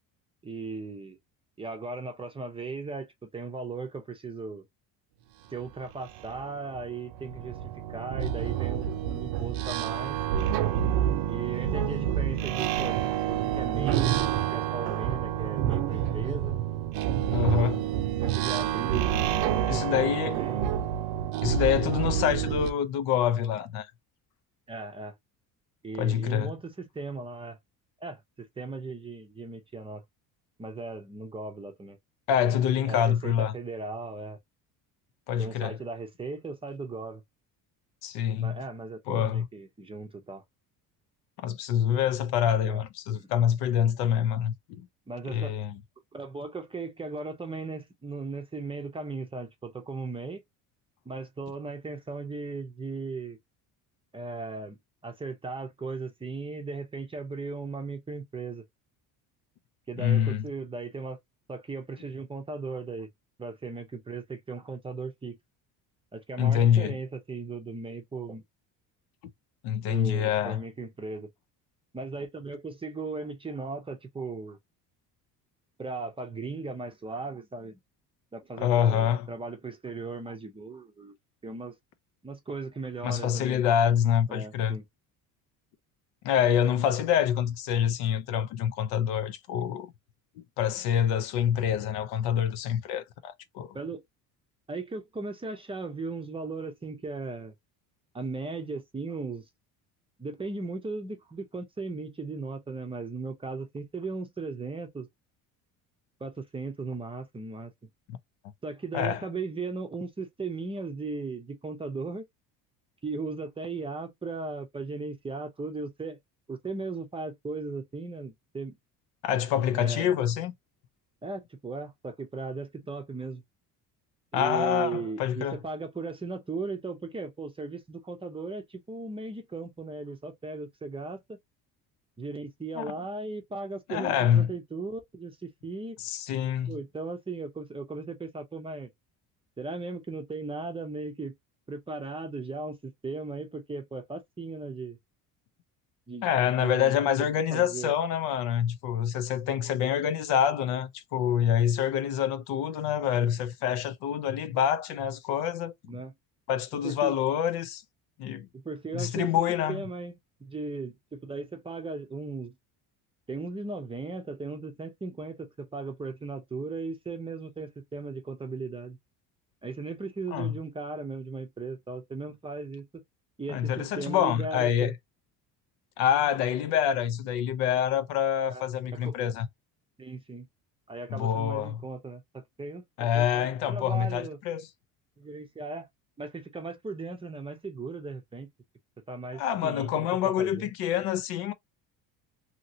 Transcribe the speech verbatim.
E, e agora na próxima vez é tipo, tem um valor que eu preciso, se eu ultrapassar, aí tem que justificar, e daí vem um, um imposto a mais. E eu entendi a diferença disso antes, o que é M E I, o que é só o M E I, né, que é microempresa. Uhum. Isso daí, isso daí é tudo no site do, do Gov lá, né? É, é. E, Pode e um crer. outro sistema lá, é, é sistema de, de, de emitir a nota, mas é no Gov lá também. É, tudo É linkado por Receita lá. Federal, é. Pode Tem o crer. site da Receita e o site do Gov. Sim. Mas, é, mas é Pô, tudo meio que junto e tal. mas preciso ver essa parada aí, mano. Preciso ficar mais por dentro também, mano. Mas essa E... é boa que eu fiquei, que agora eu tô meio nesse, no- nesse meio do caminho, sabe? Tipo, eu tô como M E I, mas tô na intenção de, de é, acertar as coisas assim e de repente abrir uma microempresa. Que daí eu Hum, consigo, daí tem uma. Só que eu preciso de um contador daí. Pra ser microempresa tem que ter um contador fixo. Acho que é a maior entendi. diferença assim do, do M E I pro, Entendi, pro, pra é. microempresa. Mas aí também eu consigo emitir nota, tipo, pra, pra gringa mais suave, sabe? Dá pra fazer um Aham. trabalho pro exterior mais de boa. Tem umas, umas coisas que Umas melhoram também. facilidades, né? Pode É, crer. sim. É, eu não faço ideia de quanto que seja, assim, o trampo de um contador, tipo, para ser da sua empresa, né? O contador da sua empresa, né? Tipo, Pelo, aí que eu comecei a achar, eu vi uns valores assim que é a média, assim, uns. Depende muito de, de quanto você emite de nota, né? Mas no meu caso, assim, seria uns trezentos, quatrocentos no máximo, no máximo. Só que daí eu é, acabei vendo uns sisteminhas de, de contador que usa até I A para para gerenciar tudo, e você, você mesmo faz coisas assim, né? Você, ah, tipo é, aplicativo, assim? é, tipo, é, só que para desktop mesmo. Ah, E, pode e você crer. paga por assinatura, então, porque, pô, o serviço do contador é tipo um meio de campo, né? Ele só pega o que você gasta, gerencia lá e paga as coisas para a É, prefeitura, justifica. Pô, sim. então, assim, eu, come- eu comecei a pensar, pô, mas será mesmo que não tem nada meio que preparado já, um sistema aí? Porque, pô, é facinho, né, de, de, É, na verdade é de, mais de fazer. organização, né, mano? Tipo, você, você tem que ser bem organizado, né? Tipo, e aí você organizando tudo, né, velho? Você fecha tudo ali, bate, né, as coisas, Né? bate O todos os perfil, valores e o perfil eu achei esse distribui, né? sistema aí, de, tipo, daí você paga uns, tem uns de noventa, tem uns de cento e cinquenta que você paga por assinatura e você mesmo tem o sistema de contabilidade. Aí você nem precisa de, de Hum, um cara mesmo, de uma empresa e tal, você mesmo faz isso e ah, esse interessante. sistema Bom, libera você. aí. Ah, daí libera. Isso daí libera pra É, fazer a é co- microempresa. sim, sim. Aí acaba sendo mais em Boa. conta, né? Só que tem, só tem um É, pouco de então, porra, metade do trabalho preço. gerenciar, é. Mas você fica mais por dentro, né? Mais seguro, de repente. Tipo, você tá mais Ah, mano, ciente como do é que um você tá bagulho fazendo. pequeno assim,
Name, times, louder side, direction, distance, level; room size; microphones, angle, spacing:
voice 1, 0.4-1.2 1.6-4.7 5.5-10.2 11.3-16.6 18.2-20.7 21.9-22.1 24.7-25.2 25.8-27.6 28.0-30.0 30.6-32.0 32.9-34.4 35.4-37.2 38.4-40.4 42.6-42.8 43.2-43.3 45.1-45.5 46.1-50.4 51.1-53.4 54.1-54.8 55.0-58.6 59.9-61.2 61.5-63.1 63.4-65.4 66.1-68.4 69.9-71.3 71.9-74.6 75.8-77.8 78.3-81.1 81.4-81.7 82.2-83.6 84.3-84.8 93.7-94.0 94.7-97.5 98.1-99.4 100.2-105.1 106.2-107.7 108.6-112.3 113.0-116.2 116.5-118.8 119.7-120.2 121.2-123.4 124.3-131.4 132.2-136.0 136.7-138.9 139.6-141.3 141.7-145.0 146.1-146.3 146.6-146.9 147.2-147.9 155.9-156.1 156.8-157.2 158.6-159.3 159.7-160.1 160.4-162.6 163.3-169.0 169.6-173.0 173.4-174.9 178.5-178.6 178.9-179.1 180.0-180.5 180.9-182.8 183.1-184.4 185.2-185.9 186.2-188.5 189.1-190.7, right 3 dB, 15° right, 0.5 m, -37 dB
sound 1, 5.7-5.8 6.2-22.7, right 11 dB, 85° right, 0.6 m, -28 dB
voice 2, 17.3-17.8 19.7-20.4 21.4-23.9 26.0-26.5 32.3-33.5 35.3-35.8 38.0-38.6 39.1-39.5 41.4-44.9 45.2-45.8 60.0-60.4 66.4-67.0 69.6-70.6 78.6-79.3 83.0-84.8 86.2-89.9 90.4-93.7 108.1-108.2 108.9-109.2 119.2-120.5 124.3-125.6 132.8-132.9 133.9-134.5 136.0-136.7 146.2-155.7 156.5-157.8 158.2-158.5 158.9-159.8 170.3-170.6 173.5-174.9 176.0-179.5 181.1-181.8 183.0-184.7 189.3-191.5, left 9 dB, 85° left, 0.7 m, -26 dB
2.8 x 2.7 x 2.7 m
cardioid pair, 135°, 37 cm